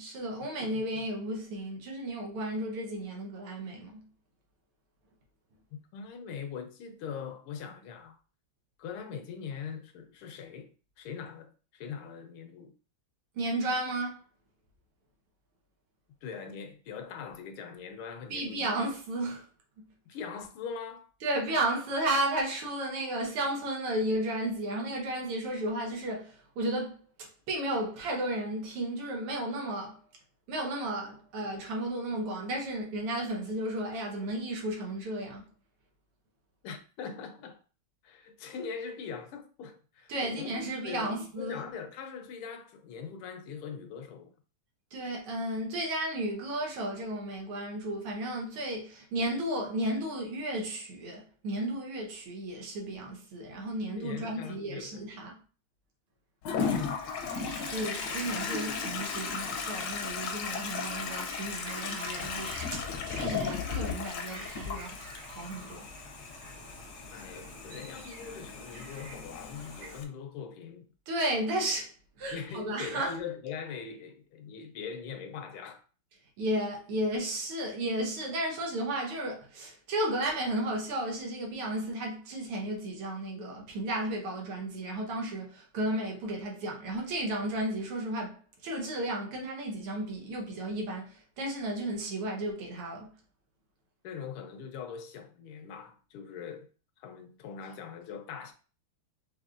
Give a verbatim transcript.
是的，欧美那边也不行。就是你有关注这几年的格莱美吗？格莱美，我记得，我想一下啊，格莱美今年是是谁谁拿的？谁拿了年度？年专吗？对啊，年比较大的几个奖，年专和年度。碧碧昂斯。碧昂斯吗？对，碧昂斯他他出的那个乡村的一个专辑，然后那个专辑说实话就是我觉得并没有太多人听，就是没有那么没有那么呃传播度那么广，但是人家的粉丝就说，哎呀，怎么能艺术成这样？今年是碧昂斯。对，今年是碧昂斯。他是最佳年度专辑和女歌手。对，嗯，最佳女歌手这个我没关注，反正最年度年度乐曲年度乐曲也是碧昂斯，然后年度专辑也是她。对，今年这个成绩挺好笑，因为我今年和那个群里面的留言是我个人感觉比这个好很多。哎，人家毕竟是成名歌手啊，有那么多作品。对，但是好吧。格莱美。你别你也没话讲，也也是也是，但是说实话，就是这个格莱美很好笑的是，这个碧昂斯她之前有几张那个评价特别高的专辑，然后当时格莱美不给她奖，然后这张专辑说实话，这个质量跟她那几张比又比较一般，但是呢就很奇怪，就给她了。这种可能就叫做小年吧，就是他们通常讲的叫大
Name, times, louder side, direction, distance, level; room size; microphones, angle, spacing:
voice 1, 0.0-4.1 13.4-14.2 18.3-19.5 21.2-30.0 30.5-35.5 40.1-41.6 44.9-55.4 57.7-65.9 71.1-73.1 76.4-93.1, right 1 dB, 85° right, 2.0 m, -33 dB
voice 2, 5.9-8.2 8.8-10.7 11.0-12.7 16.2-18.7 20.0-21.1 36.6-37.6 38.0-40.5 40.8-44.3 53.9-55.0 67.1-70.9 72.3-75.8 94.0-96.7 97.0-98.5, left 6 dB, 85° left, 1.6 m, -41 dB
Toilet flush, 56.4-70.0, left 5 dB, 70° left, 1.2 m, -36 dB
sound 1, 57.3-70.0, right 3 dB, 60° right, 1.1 m, -49 dB
5.2 x 3.1 x 2.4 m
omnidirectional pair, 2.4 m